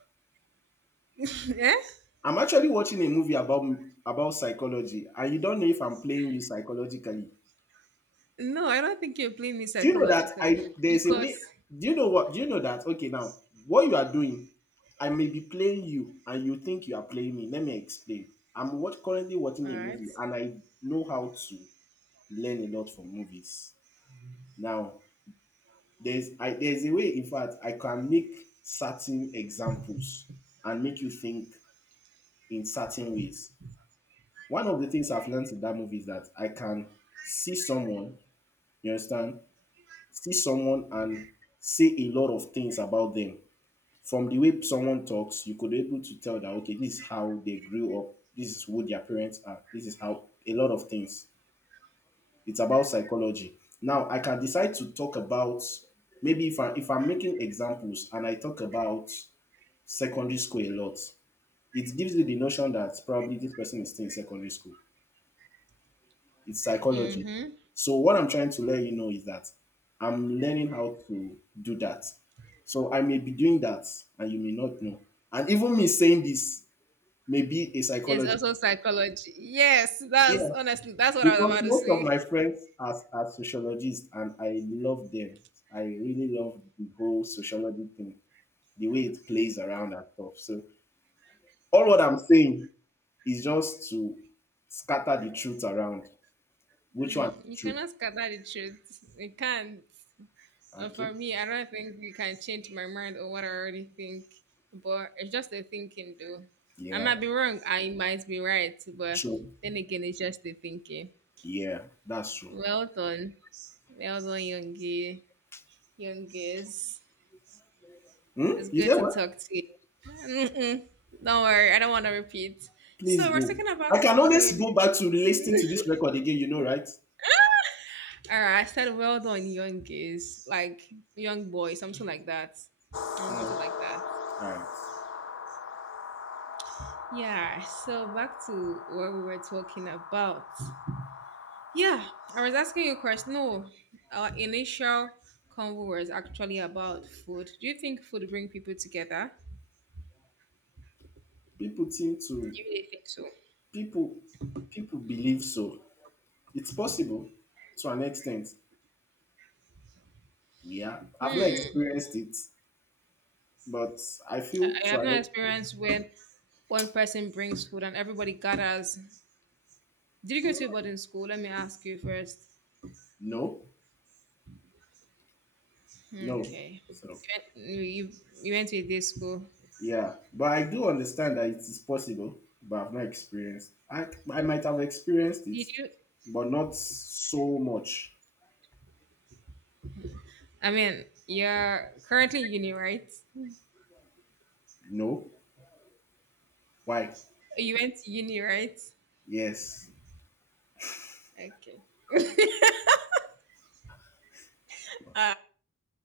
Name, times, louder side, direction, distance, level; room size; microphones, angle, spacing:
voice 1, 1.2-2.0 8.4-10.5 10.9-11.3 19.6-20.0 24.1-24.3 29.7-30.4 33.2-33.3 33.6-33.7 34.4-34.5 35.2-35.3 37.2-37.7 39.9-40.0 41.1-41.2 47.0-47.1 57.0-57.1 66.9-67.5 78.1-82.0 97.1-98.8 99.2-99.8 100.2-100.3 100.8-104.2 104.7-106.5 106.9-109.2 109.6-111.1 112.5-115.2 116.0-116.9 118.6-119.6 120.0-120.9 121.2-122.5 122.8-122.9 123.2-124.6 125.3-125.7 127.2-132.5 133.2-134.0 136.6-141.1 141.7-143.7 144.1-145.1 145.6-149.3 152.5-153.3 154.4-154.7 156.9-157.0 157.6-157.7 161.2-161.7 164.6-166.0 166.7-169.1 170.2-172.3 172.8-172.9 174.5-174.6 176.1-177.0 177.2-179.5 185.5-185.9 189.8-193.1 193.3-193.6 197.5-198.7 201.4-201.8 202.1-203.3 204.7-205.3, right 6 dB, 50° right, 0.7 m, -30 dB
voice 2, 2.2-7.3 9.8-11.4 11.7-13.4 13.6-14.5 15.0-18.2 18.5-21.7 22.3-23.7 24.6-25.0 26.0-30.2 30.6-31.5 32.5-33.5 34.5-36.9 37.3-38.2 38.8-39.4 40.2-41.3 41.6-43.4 44.1-51.2 52.5-53.5 53.8-55.8 56.2-59.3 59.9-61.1 61.7-64.8 66.5-67.2 67.8-69.4 70.0-72.1 72.7-75.0 75.3-76.6 77.3-78.4 80.3-80.6 81.2-85.4 85.7-88.2 88.8-90.6 91.7-92.7 93.3-94.2 94.7-96.1 96.9-97.7 100.7-101.1 106.8-107.1 109.1-109.5 111.4-112.5 115.5-115.6 117.8-118.0 118.4-119.2 123.0-123.6 123.9-127.0 133.3-133.6 134.4-134.7 151.6-152.6 153.7-154.2 154.7-155.8 156.5-157.3 157.8-158.5 160.6-162.4 163.7-165.2 166.8-166.9 170.5-170.6 173.2-173.6 176.2-176.6 177.0-177.2 179.8-185.6 186.3-188.1 194.8-195.3 196.9-197.2 199.3-199.9 200.8-201.2 204.3-204.4, left 1 dB, 10° left, 0.6 m, -29 dB
sound 1, 132.9-143.7, left 6 dB, 55° left, 0.6 m, -39 dB
11.0 x 7.6 x 7.8 m
head